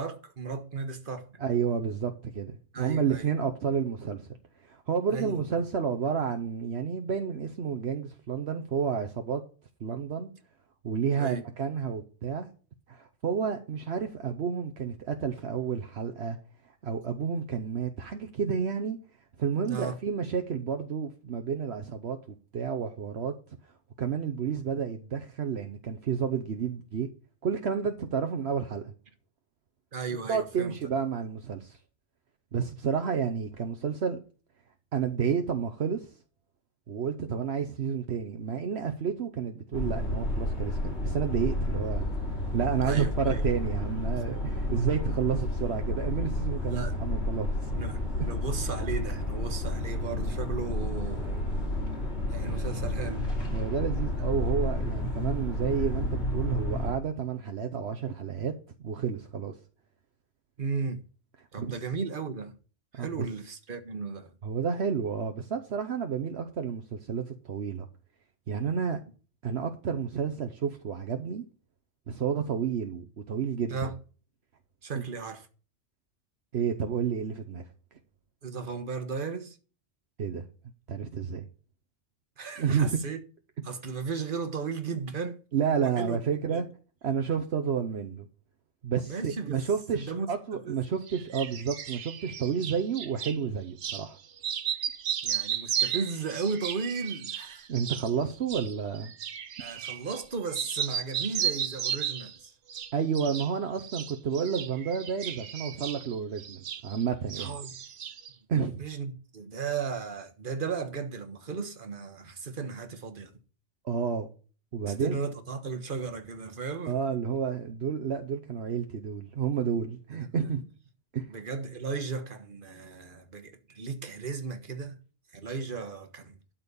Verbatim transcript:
ستارك مرات نيد ستارك. ايوه بالظبط كده، هما ايوه الاتنين ايوه ابطال المسلسل. هو برضه ايوه المسلسل عبارة عن، يعني باين من اسمه جانجز في لندن، فهو عصابات في لندن وليها ايوه مكانها وبتاع. فهو مش عارف ابوهم كان اتقتل في اول حلقة، او ابوهم كان مات حاجة كده يعني. فالمهم بقى اه في مشاكل برضو ما بين العصابات وبتاع وحوارات، وكمان البوليس بدأ يتدخل لان كان في ضابط جديد جه. كل الكلام ده انت بتعرفه من اول حلقة، ايوه ايوه وتقعد تمشي فهمتك. بقى مع المسلسل. بس بصراحة يعني كمسلسل انا اتضايقت اما خلص، وقلت طب انا عايز سيزون تاني، مع ان قفلته كانت بتقول لا ان هو خلاص خلص كده. بس انا اتضايقت اللي هو لا انا عايز ايوه اتفرج ايوه تاني يا عم. ازاي تخلصوا بسرعه كده؟ اعملوا سيزون كمان يا لا عم خلاص. ن- نبص عليه ده، نبص عليه برضه شكله يعني مسلسل حلو. هو ده لذيذ، او هو يعني كمان زي ما انت بتقول هو قاعده ثمان حلقات او عشر حلقات وخلص خلاص. امم طب ده بس جميل قوي ده، اه حلو اللي بس في سترايك منه ده. هو ده حلو. اه بس انا بصراحه انا بميل اكتر للمسلسلات الطويله. يعني انا انا اكتر مسلسل شفته وعجبني، بس هو ده طويل وطويل جدا. اه شكلي عارفه. ايه؟ طب قول لي ايه اللي في دماغك. ذا فامباير دايرز. ايه ده؟ انت عرفت ازاي؟ حسيت اصل مفيش غيره طويل جدا لا لا على وحلو فكرة جدا. انا شفت اطول منه، بس ماشي ما بس ده شفتش اطول، ما مستفز. شفتش اه بالظبط ما شفتش طويل زيه وحلو زيه بصراحة. يعني مستفز قوي طويل. انت خلصته ولا؟ آه، خلصته بس ما عجبنيش زي ذا اوريجينالز. ايوه، ما هو انا اصلا كنت بقول لك فانداير دايرز عشان اوصل لك الاوريجينال عامة يعني. اه اوريجينالز ده ده ده بقى بجد لما خلص انا حسيت ان حياتي فاضيه. اه حسيت ان انا وبعدين اتقطعت من شجره كده فاهم. اه اللي هو دول، لا دول كانوا عيلتي، دول هم دول. بجد إلايجا كان آه، بجد ليه كاريزما كده. إلايجا كان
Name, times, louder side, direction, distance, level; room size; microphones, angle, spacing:
voice 1, 0.0-1.4 2.7-3.3 5.1-5.4 11.1-11.4 19.7-20.0 29.9-30.8 42.8-43.4 46.7-47.0 47.7-51.5 52.3-53.3 60.6-61.0 61.5-62.5 62.9-64.3 73.7-74.0 74.8-75.5 78.4-79.6 82.4-83.2 83.6-85.4 85.8-86.2 86.5-86.6 89.0-89.6 89.9-90.3 90.5-90.8 95.2-97.7 99.6-102.5 107.4-107.8 108.8-113.3 114.9-117.0 120.1-120.3 121.3-125.0 125.3-126.4, right 5 dB, 50° right, 1.5 m, -35 dB
voice 2, 1.4-4.3 4.6-9.4 9.8-10.3 10.8-12.5 12.9-16.4 16.8-19.0 19.4-22.2 22.5-23.3 24.0-27.1 27.4-28.9 30.3-31.8 32.5-34.2 34.9-36.1 36.9-42.1 42.5-47.5 48.2-48.3 53.5-58.5 58.8-59.5 61.6-61.7 62.9-63.1 64.4-67.9 68.5-69.0 69.4-71.4 72.1-73.8 74.9-75.0 76.5-77.6 80.2-80.5 80.9-81.4 82.6-83.0 85.5-86.7 87.0-88.3 88.8-94.2 97.7-99.1 102.9-107.6 108.5-108.8 113.8-114.3 114.7-115.2 116.9-120.7 121.1-121.3, right 7 dB, 65° right, 1.2 m, -30 dB
sound 1, 39.7-56.9, left 1 dB, 70° left, 3.1 m, -31 dB
sound 2, 91.1-93.4 93.8-94.1 94.4-100.3 100.5-102.4 102.7-103.5 103.8-107.0 107.3-108.3, right 8 dB, 85° right, 1.1 m, -34 dB
12.5 x 4.4 x 6.9 m
omnidirectional pair, 1.2 m